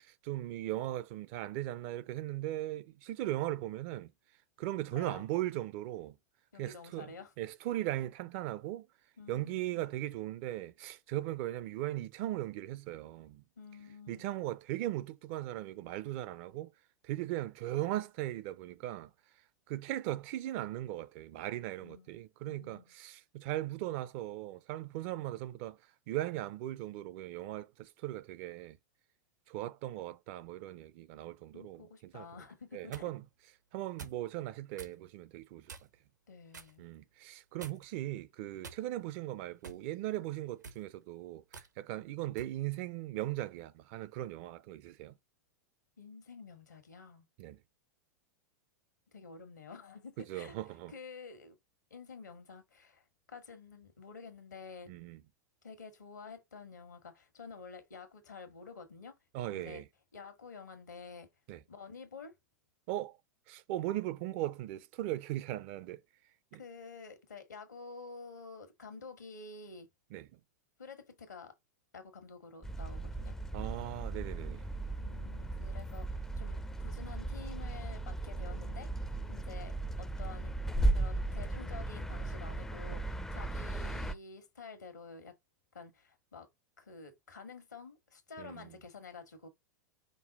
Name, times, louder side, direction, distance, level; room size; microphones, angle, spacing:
voice 1, 0.2-4.1 4.6-6.1 6.6-8.9 9.3-13.4 14.1-16.7 17.1-19.1 19.7-25.8 26.1-28.8 29.5-32.3 32.7-33.2 33.7-35.7 36.8-41.4 41.8-45.1 47.4-47.6 50.3-50.9 54.9-55.2 59.3-59.8 61.5-61.6 62.9-63.2 63.5-66.0 66.5-66.6 70.1-70.3 73.5-74.6 88.4-88.7, right 15 dB, 45° right, 0.5 m, -38 dB
voice 2, 4.9-5.3 6.5-7.3 9.2-9.9 13.6-14.3 21.8-22.1 22.4-22.9 31.5-33.1 36.3-36.9 46.0-47.3 49.1-50.6 50.9-51.6 51.9-54.9 55.6-59.1 59.5-59.8 60.1-61.3 61.7-62.3 66.6-69.9 70.8-71.5 71.9-73.4 75.0-78.9 79.3-80.6 80.9-85.3 85.7-86.5 86.8-89.5, left 4 dB, 80° left, 1.3 m, -50 dB
sound 1, 32.5-33.1 34.0-34.2 34.8-35.0 35.7-36.0 36.5-36.8 37.6-38.0 38.6-39.1 39.6-39.9 40.5-40.8 41.5-41.7 42.4-42.6, right 5 dB, 80° right, 1.0 m, -49 dB
sound 2, 72.6-84.1, right 2 dB, 5° left, 0.4 m, -36 dB
5.3 x 2.2 x 3.9 m
figure-of-eight pair, 95°, 9 cm